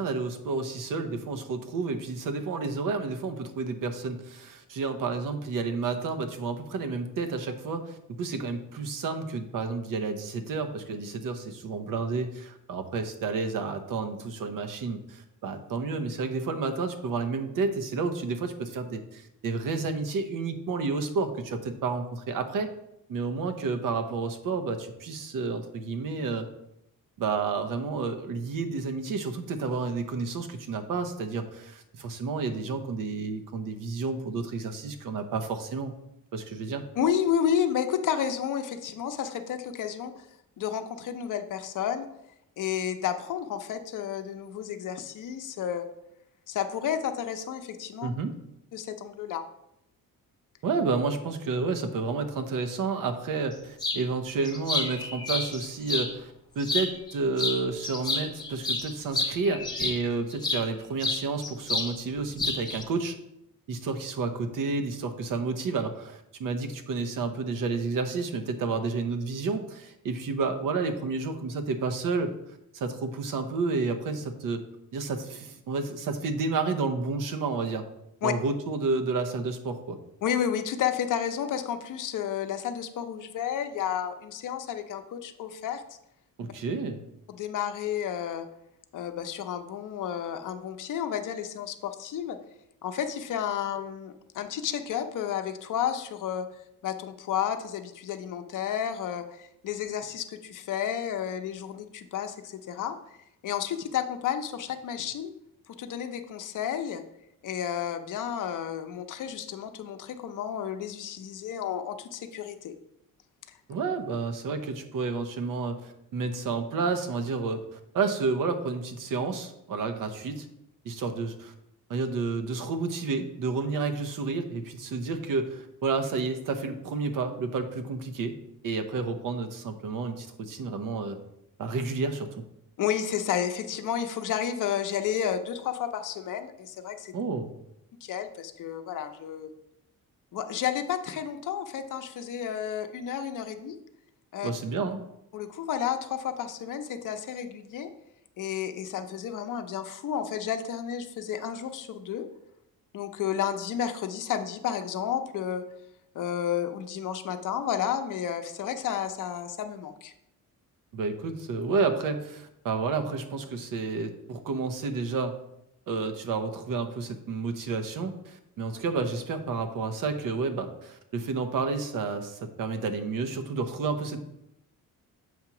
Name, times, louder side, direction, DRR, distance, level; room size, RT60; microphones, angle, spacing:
voice 1, 0.0-22.7 23.1-26.5 27.2-35.9 36.3-36.9 48.0-48.3 50.6-63.2 63.7-72.3 72.7-74.6 74.9-77.9 78.2-80.0 86.4-87.0 113.7-120.5 120.8-121.5 121.9-128.4 128.6-131.2 131.6-132.4 137.1-137.5 144.4-145.0 160.9-165.3 165.9-174.2, right 4 dB, 65° right, 7 dB, 0.8 m, -30 dB
voice 2, 37.0-40.3 40.6-42.1 42.6-45.8 46.5-48.1 48.7-49.5 78.2-78.3 80.2-85.8 87.3-88.5 88.9-92.4 92.8-96.5 96.8-103.0 103.4-105.3 105.7-107.0 107.4-112.8 113.5-113.6 132.8-137.1 138.0-139.5 140.3-143.8 144.3-144.5 145.3-147.9 148.4-152.3 152.9-155.6 156.1-160.1, left 9 dB, 60° left, 8 dB, 0.7 m, -31 dB
sound 1, 53.8-54.0 54.4-56.1 56.6-57.1 57.4-60.6 61.0-61.9 62.2-62.8, left 3 dB, 10° left, 0.8 m, -30 dB
7.6 x 2.9 x 5.8 m, 0.81 s
cardioid pair, 150°, 35 cm